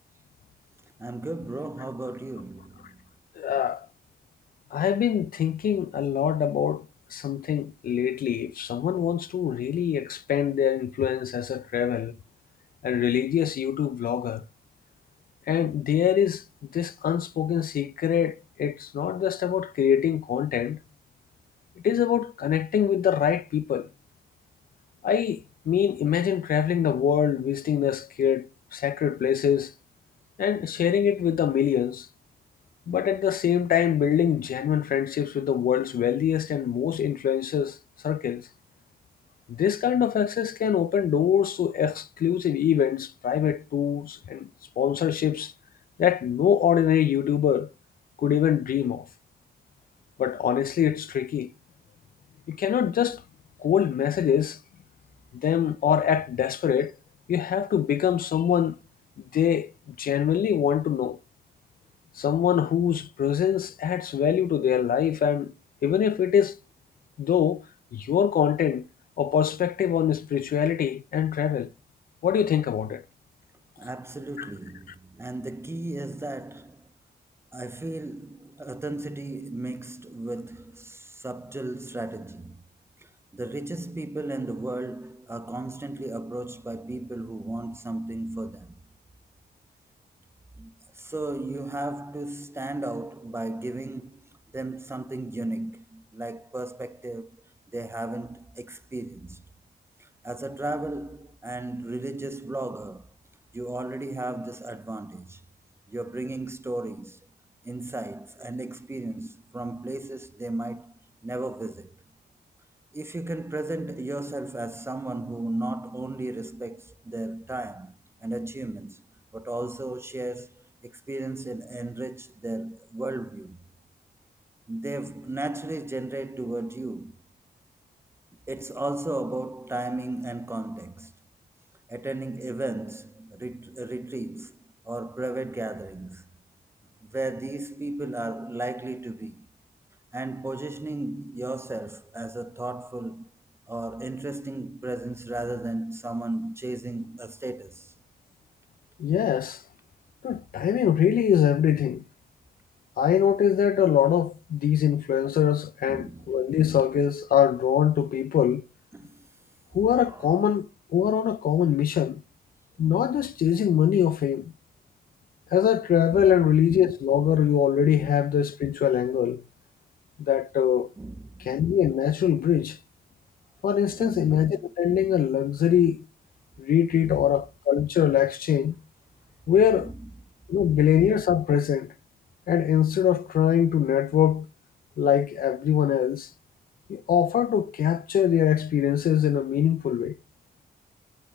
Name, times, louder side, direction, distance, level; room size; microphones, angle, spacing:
voice 1, 1.0-3.0 73.8-76.9 77.5-82.6 83.3-88.8 90.6-94.2 94.5-97.3 97.7-99.4 100.0-103.1 103.5-105.4 105.9-107.2 107.7-110.9 111.2-111.9 112.9-117.9 118.2-119.0 119.3-120.5 120.8-123.6 124.7-127.1 128.5-131.1 131.9-134.6 134.9-136.3 137.1-139.5 140.1-143.3 143.7-147.9 155.9-156.3 158.9-159.2 159.7-160.3 162.8-162.9 166.1-166.3 171.0-171.4 173.8-174.6 177.0-177.1, right 2 dB, 15° right, 0.3 m, -34 dB
voice 2, 3.4-3.9 4.7-6.9 7.1-12.1 12.8-14.4 15.5-16.4 16.7-20.8 21.8-23.9 25.0-28.5 28.7-29.7 30.4-32.1 32.9-37.8 38.0-38.5 39.5-44.5 44.8-45.5 46.0-47.7 48.2-49.1 50.2-51.5 52.5-53.2 53.6-54.6 55.3-56.9 57.3-58.8 59.3-61.2 62.2-65.5 65.8-66.5 67.2-67.6 67.9-68.8 69.2-71.7 72.2-73.0 74.4-74.5 149.0-149.6 150.2-152.0 153.0-158.6 159.7-160.7 160.9-162.2 162.8-164.5 165.5-169.4 170.2-170.9 171.4-172.8 173.6-176.0 176.6-178.8 179.5-179.9 180.5-181.9 182.5-184.5 185.0-186.3 186.9-190.2, left 9 dB, 55° left, 0.4 m, -23 dB
7.9 x 6.0 x 3.4 m
wide cardioid pair, 165°, 18 cm